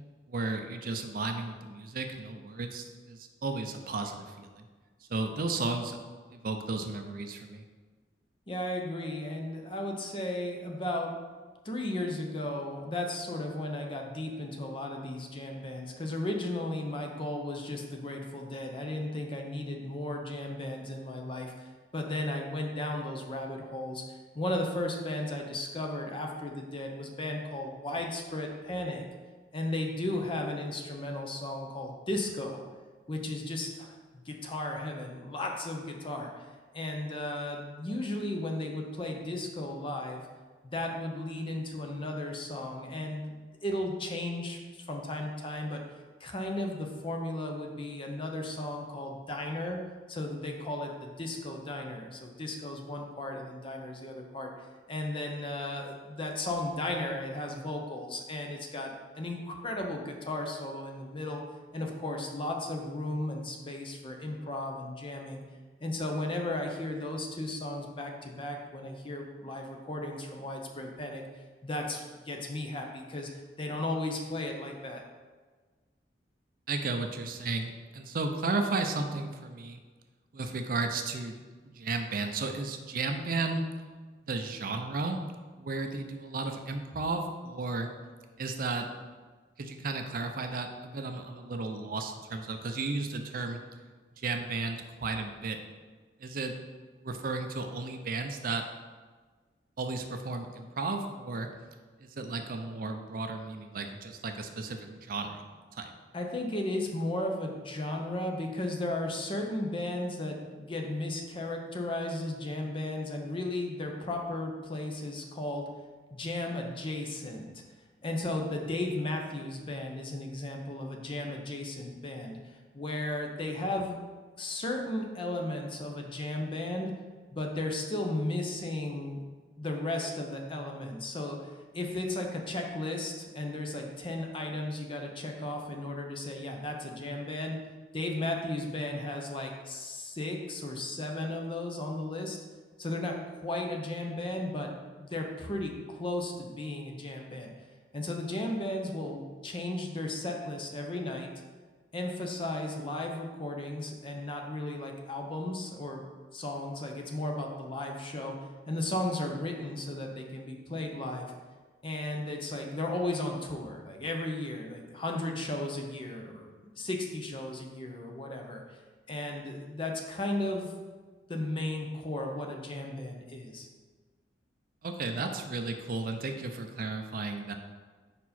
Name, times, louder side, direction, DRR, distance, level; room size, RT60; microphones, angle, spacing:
voice 1, 0.3-4.7 5.1-6.0 6.3-7.6 76.7-79.8 80.3-81.4 81.7-83.6 84.3-85.2 85.6-87.9 88.4-88.9 89.6-93.6 94.2-95.6 96.2-96.5 97.0-98.7 99.8-101.5 102.0-105.4 105.7-105.9 174.8-177.5, right 3 dB, 55° right, 6 dB, 0.5 m, -34 dB
voice 2, 8.5-11.2 11.6-29.0 29.5-32.7 33.1-34.0 34.3-40.3 40.6-45.8 46.2-49.8 50.1-54.5 54.9-61.4 61.7-65.4 65.8-71.2 71.6-73.3 73.6-75.0 106.1-115.7 116.1-117.5 118.0-123.9 124.4-126.9 127.3-129.2 129.6-137.6 137.9-142.4 142.8-144.7 145.0-147.5 147.9-151.3 151.9-156.0 156.3-158.4 158.7-161.3 161.8-166.5 166.8-168.8 169.1-170.7 171.3-173.7, left 1 dB, 30° left, 3 dB, 0.7 m, -35 dB
5.1 x 4.6 x 4.2 m, 1.4 s
head